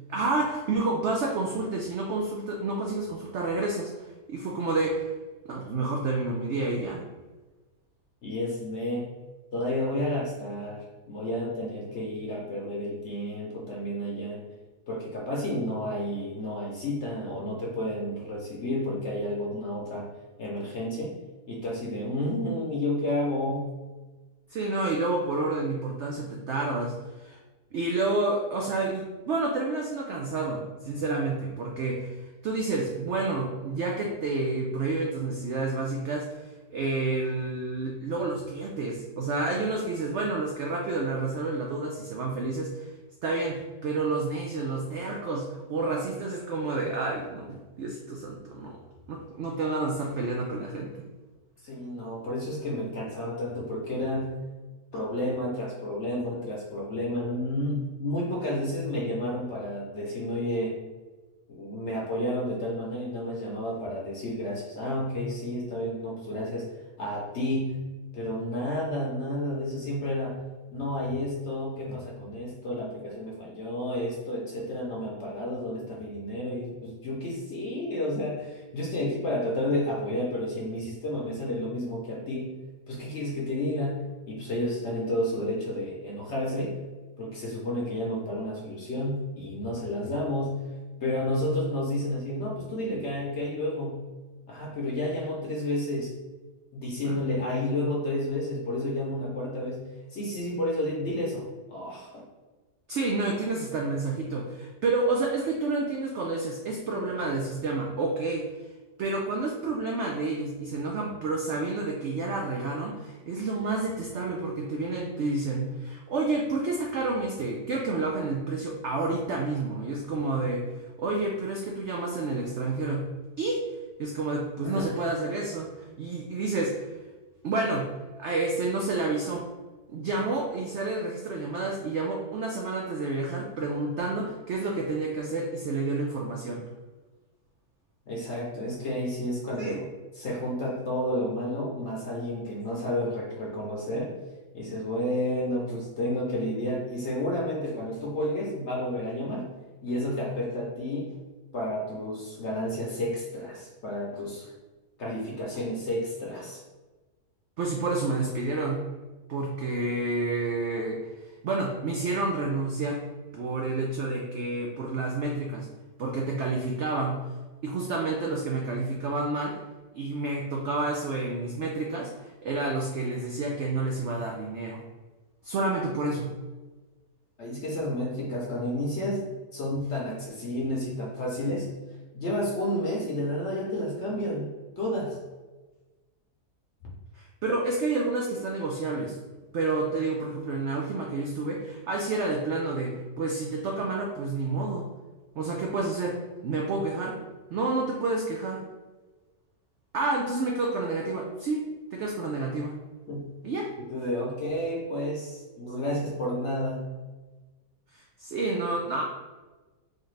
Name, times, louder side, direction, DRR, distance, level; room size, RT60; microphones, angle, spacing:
voice 1, 0.1-3.9 4.3-5.1 5.4-7.0 24.5-27.4 27.7-42.9 43.2-48.8 49.1-50.9 97.0-97.2 102.9-108.4 109.0-120.6 121.0-123.1 123.4-123.6 124.0-126.8 127.4-127.9 128.2-129.4 129.9-136.6 139.6-139.8 157.6-158.8 159.3-163.0 163.3-165.7 166.0-167.2 167.6-169.6 169.9-174.8 175.4-176.3 187.2-189.2 189.5-194.8 195.4-197.2 197.5-198.6 199.9-201.7 201.9-202.7 203.4-203.7 207.9-209.0, right 3 dB, 80° right, 0 dB, 0.6 m, -29 dB
voice 2, 8.2-9.1 9.5-14.4 14.9-20.1 20.4-21.1 21.5-23.7 51.6-54.4 54.9-60.8 61.5-66.7 67.0-67.8 68.1-70.4 70.7-82.6 82.9-86.8 87.2-90.6 91.0-94.1 94.5-96.2 96.7-102.3 124.6-124.9 138.1-139.9 140.1-144.2 144.5-149.5 149.8-151.1 151.5-154.5 155.0-156.6 177.4-179.3 179.5-181.7 182.1-184.5 184.8-185.2 203.1-203.3 203.8-206.9, left 1 dB, 55° left, -3 dB, 0.8 m, -31 dB
4.1 x 2.6 x 3.1 m, 1.2 s
omnidirectional pair, 1.7 m